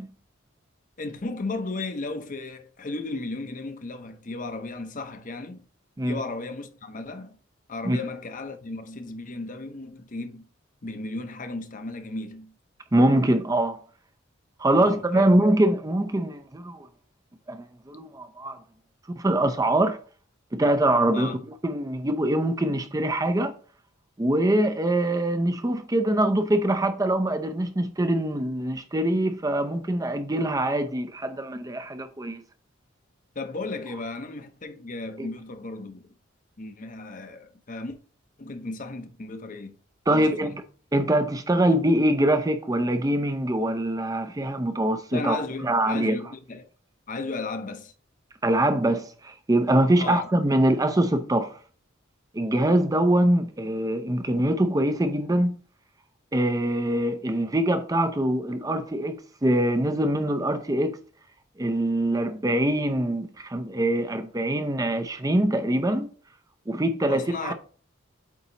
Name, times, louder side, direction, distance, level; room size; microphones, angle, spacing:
voice 1, 1.0-5.6 6.0-7.4 7.7-10.5 10.8-12.5 14.7-15.5 21.1-21.4 33.3-36.0 36.6-38.0 38.4-39.7 40.1-40.5 45.1-46.7 47.1-47.9 50.0-50.3 67.1-67.5, left 3 dB, 40° left, 0.7 m, -35 dB
voice 2, 12.9-13.8 14.6-16.9 17.5-18.6 19.2-20.0 20.5-21.3 21.6-23.5 24.2-32.4 35.2-35.3 40.1-40.6 40.9-46.2 48.4-51.5 52.3-55.6 56.3-61.0 61.6-66.1 66.7-67.5, right 1 dB, 20° right, 0.5 m, -23 dB
8.3 x 2.9 x 3.9 m
head